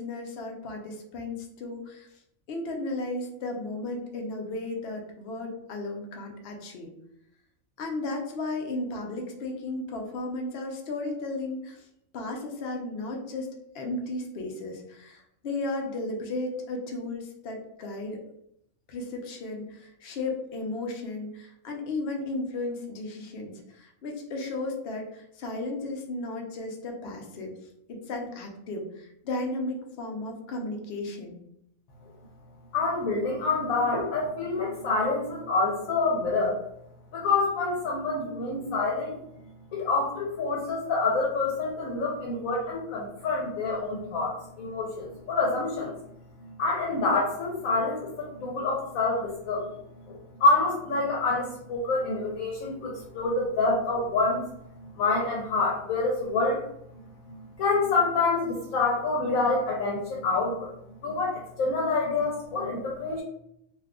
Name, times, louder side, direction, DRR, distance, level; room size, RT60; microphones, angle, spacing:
voice 1, 0.0-2.2 2.5-6.9 7.8-11.9 12.1-13.5 13.7-18.2 18.9-27.5 27.9-31.4, left 2 dB, 60° left, 1 dB, 0.8 m, -34 dB
voice 2, 32.7-36.6 37.1-39.2 39.7-45.9 46.6-49.7 50.1-54.4 54.8-56.6 57.3-60.7 61.0-63.2, left 3 dB, 80° left, -3 dB, 1.1 m, -27 dB
2.6 x 2.4 x 3.5 m, 0.77 s
omnidirectional pair, 1.4 m